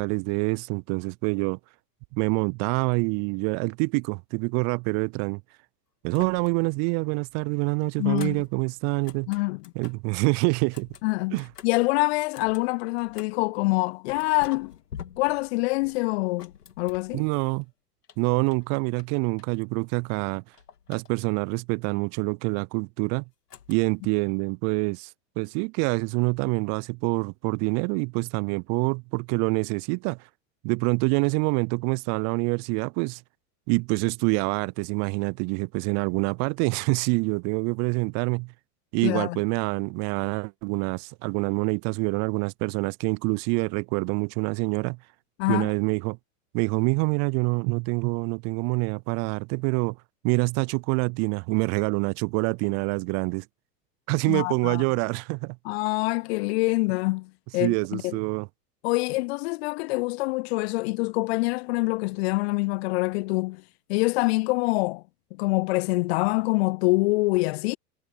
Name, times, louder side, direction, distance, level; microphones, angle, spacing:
voice 1, 0.0-1.6 2.1-5.4 6.0-9.3 9.8-10.9 11.3-11.5 17.1-17.7 18.2-20.4 20.9-23.2 23.7-25.1 25.4-30.2 30.6-33.2 33.7-38.5 38.9-45.0 45.5-46.2 46.5-50.0 50.2-53.4 54.1-55.6 57.6-58.5, right 34 dB, 35° right, 0.5 m, -26 dB
sound 1, 6.1-6.8 7.1-10.1 10.6-13.5 14.1-17.6 18.0-19.8 20.1-21.5 23.5-24.1, left 8 dB, 80° left, 3.6 m, -48 dB
voice 2, 8.0-8.4 9.3-9.6 11.0-14.7 15.2-17.2 39.0-39.4 45.4-45.7 54.3-54.8 55.6-58.2 58.8-63.6 63.9-65.0 65.4-67.8, left 24 dB, 45° left, 0.5 m, -25 dB
figure-of-eight pair, 85°, 47 cm